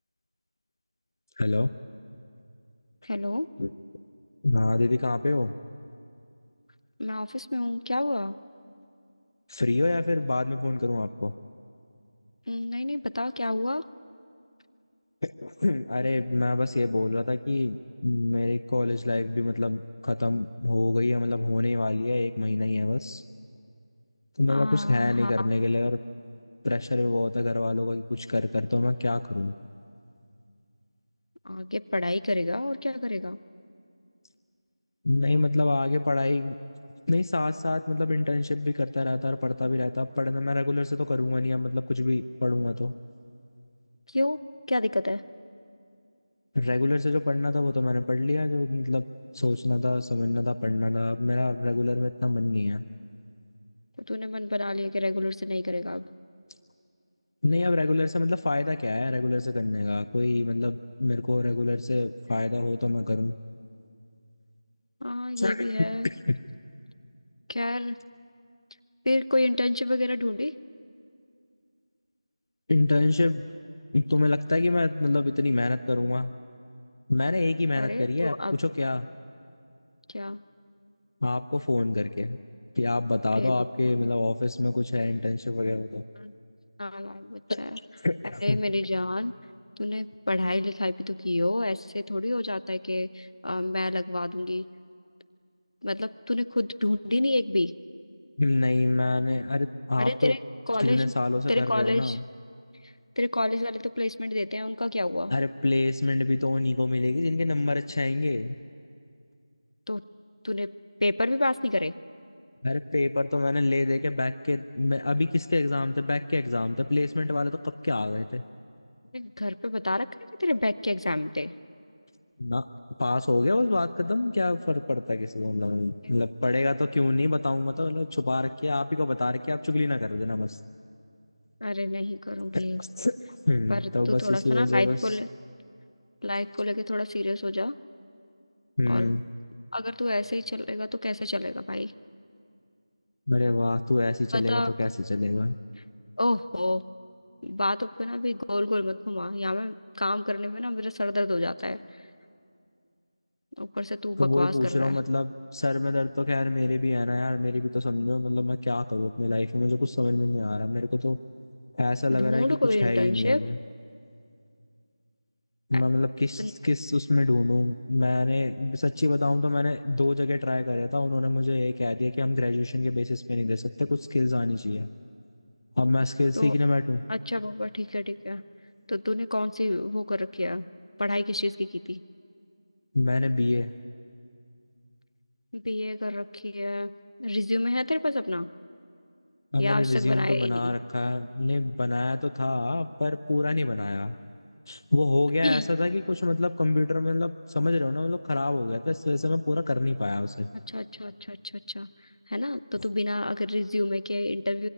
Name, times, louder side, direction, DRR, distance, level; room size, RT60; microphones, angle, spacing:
voice 1, 1.4-1.7 3.6-3.7 4.4-5.5 9.5-11.3 15.2-17.8 18.0-23.2 24.4-26.0 26.6-29.5 35.0-36.5 37.1-42.9 46.5-49.0 49.3-52.8 57.4-63.3 65.4-66.4 72.7-73.4 73.9-76.3 77.1-79.1 81.2-82.4 82.8-86.0 87.5-87.6 88.0-88.6 98.4-100.4 100.8-102.2 105.3-108.5 112.6-118.4 122.4-122.6 123.0-130.6 132.5-133.1 133.5-135.1 138.8-139.3 143.3-145.6 154.2-161.2 161.7-163.6 165.7-174.9 175.8-177.0 182.9-183.7 189.5-194.2 194.7-200.5, left 2 dB, 45° left, 12 dB, 0.5 m, -26 dB
voice 2, 3.0-3.5 7.0-8.3 12.5-13.8 24.5-25.5 31.4-33.4 44.1-44.4 44.7-45.2 54.0-56.1 65.0-66.1 67.5-68.0 69.0-70.5 77.8-78.6 80.1-80.4 83.4-84.1 86.2-86.3 86.8-87.8 88.4-89.3 89.8-94.7 95.8-97.7 100.0-100.4 100.7-101.1 101.5-102.2 103.2-105.4 109.9-110.0 110.4-110.7 111.0-111.9 119.1-120.1 120.4-121.5 126.0-126.2 131.6-132.8 133.7-135.3 136.2-137.8 138.9-139.1 139.7-141.9 144.3-144.7 146.2-146.8 147.4-151.8 153.6-155.0 162.1-163.5 165.7-165.8 166.4-166.5 176.4-176.5 177.1-178.4 178.9-180.7 181.0-182.0 185.5-186.9 187.2-188.5 189.6-190.7 195.4-195.7 200.7-201.4 201.7-201.9 202.3-204.7, left 1 dB, 75° left, 14 dB, 0.9 m, -28 dB
26.0 x 21.5 x 9.7 m, 2.4 s
figure-of-eight pair, 175°, 3 cm